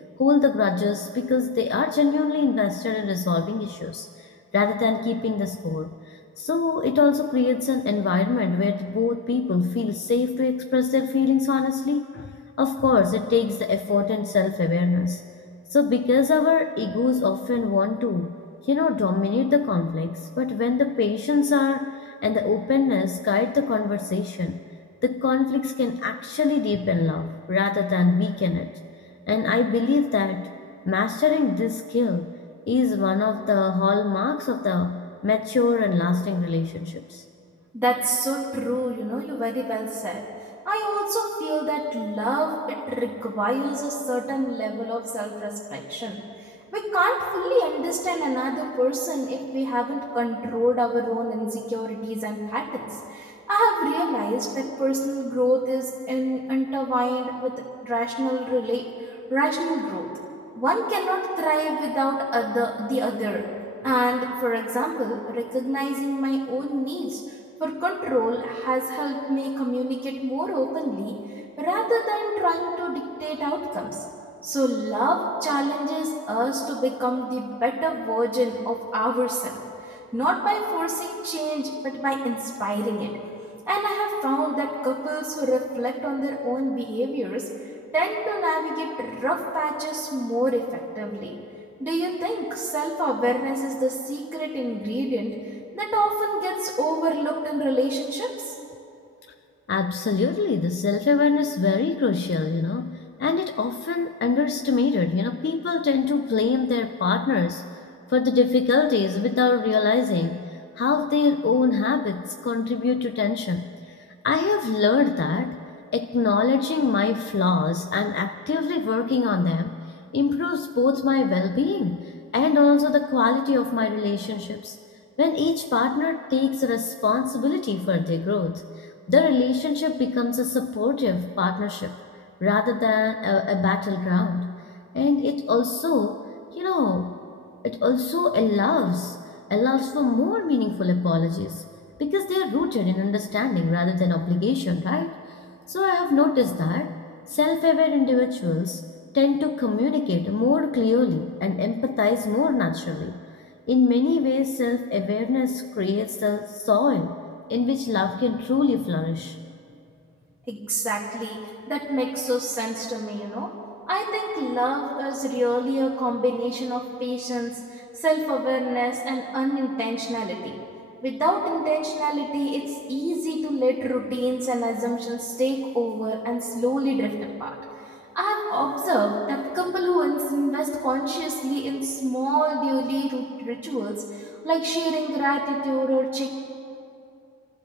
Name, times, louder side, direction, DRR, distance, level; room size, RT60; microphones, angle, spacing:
voice 1, 0.2-12.3 12.6-15.2 15.7-18.3 18.7-24.6 25.0-28.7 29.3-30.5 30.9-32.3 32.7-37.2 99.7-107.6 108.1-114.0 114.2-115.6 115.9-119.8 120.1-124.8 125.2-132.0 132.4-134.6 134.9-136.2 136.6-137.1 137.6-139.2 139.5-141.6 142.0-145.4 145.7-146.9 147.3-148.8 149.1-153.2 153.7-157.1 157.5-159.4, left 5 dB, 50° left, 8 dB, 0.3 m, -23 dB
voice 2, 37.7-40.2 40.6-46.2 46.7-57.5 57.8-60.1 60.6-63.5 63.8-67.2 67.6-71.2 71.6-74.0 74.4-79.6 79.9-83.1 83.7-87.5 87.9-91.4 91.8-95.3 95.7-98.3 160.5-161.4 161.7-163.5 163.9-170.5 171.0-177.5 178.1-186.3, right 1 dB, 10° right, -5 dB, 1.3 m, -26 dB
26.0 x 14.0 x 3.8 m, 2.6 s
head